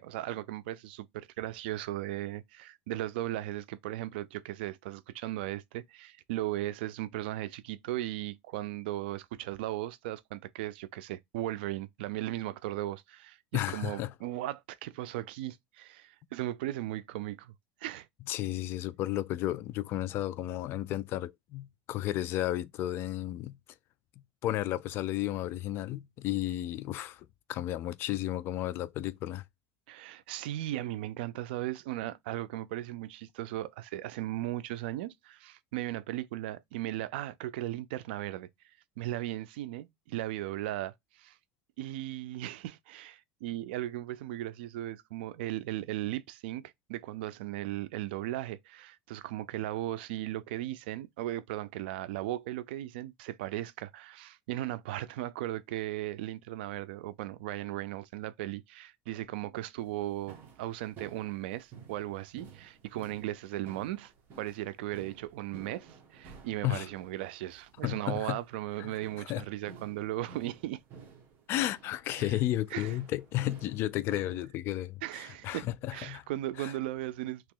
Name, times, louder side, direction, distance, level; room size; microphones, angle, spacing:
voice 1, 0.0-17.5 17.8-18.1 29.9-38.5 39.0-41.4 41.8-64.1 64.4-70.8 72.2-72.3 72.7-73.0 75.0-77.5, right 15 dB, 85° right, 0.4 m, -37 dB
voice 2, 13.5-14.1 18.3-23.6 24.4-29.4 66.6-66.9 67.8-68.4 68.8-68.9 69.2-69.5 71.5-76.2 76.6-76.7, left 14 dB, 45° left, 0.3 m, -33 dB
sound 1, 59.8-74.5, right 5 dB, 40° right, 1.1 m, -53 dB
3.0 x 2.9 x 3.7 m
supercardioid pair, 135°, 5 cm